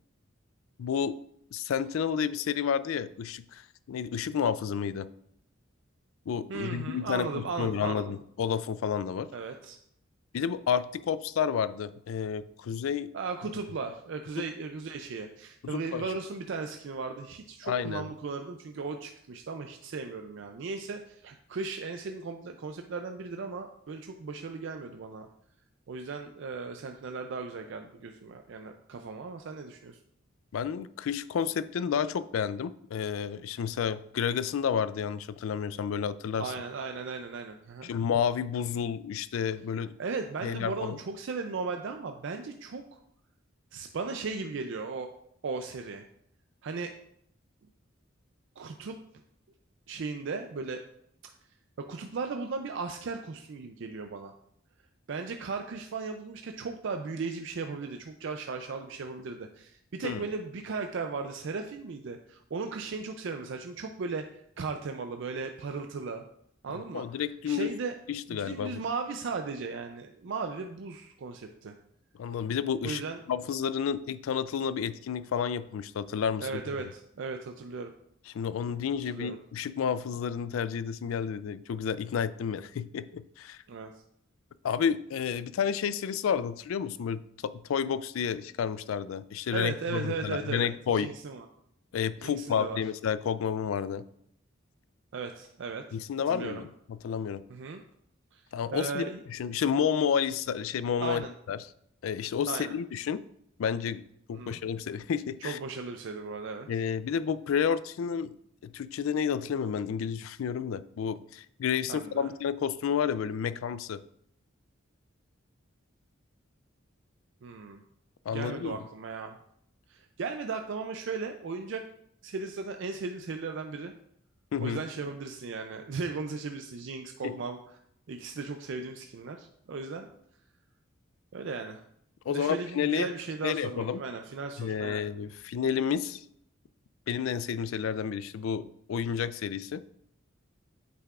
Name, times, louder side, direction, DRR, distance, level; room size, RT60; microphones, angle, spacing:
voice 1, 0.8-1.1 1.5-5.1 6.3-9.3 10.3-13.1 14.4-14.5 15.6-16.1 17.6-18.1 30.5-36.5 37.8-40.0 40.4-41.0 60.0-60.2 66.7-67.7 68.1-68.8 72.2-73.0 73.3-76.6 78.3-83.6 84.6-91.1 91.9-94.0 95.9-97.4 98.5-101.6 102.0-103.2 103.6-104.0 104.3-105.6 106.7-108.4 108.6-114.0 118.3-118.8 124.5-124.8 127.2-127.3 132.3-133.1 133.4-134.0 134.6-136.2 137.1-139.8, left 7 dB, 85° left, 15 dB, 0.3 m, -30 dB
voice 2, 6.5-8.1 9.3-9.8 13.1-25.3 25.9-30.0 36.4-37.9 40.0-43.0 43.7-45.1 45.4-46.0 46.6-46.9 48.6-49.0 49.9-50.8 51.9-54.3 55.1-66.2 66.6-67.0 67.5-67.9 68.3-71.7 72.8-73.2 76.4-77.9 79.1-79.4 83.7-83.9 89.5-91.4 92.2-92.8 95.1-95.8 96.3-96.6 97.5-97.8 98.3-98.4 98.7-99.2 101.0-101.3 102.5-102.7 104.3-104.6 105.4-106.7 111.9-112.3 117.4-117.8 118.3-119.4 119.9-121.8 122.2-123.9 124.6-127.6 128.1-130.1 131.3-131.8 132.3-135.0, right 4 dB, 65° right, 5 dB, 0.4 m, -36 dB
8.4 x 5.8 x 2.4 m, 0.71 s
head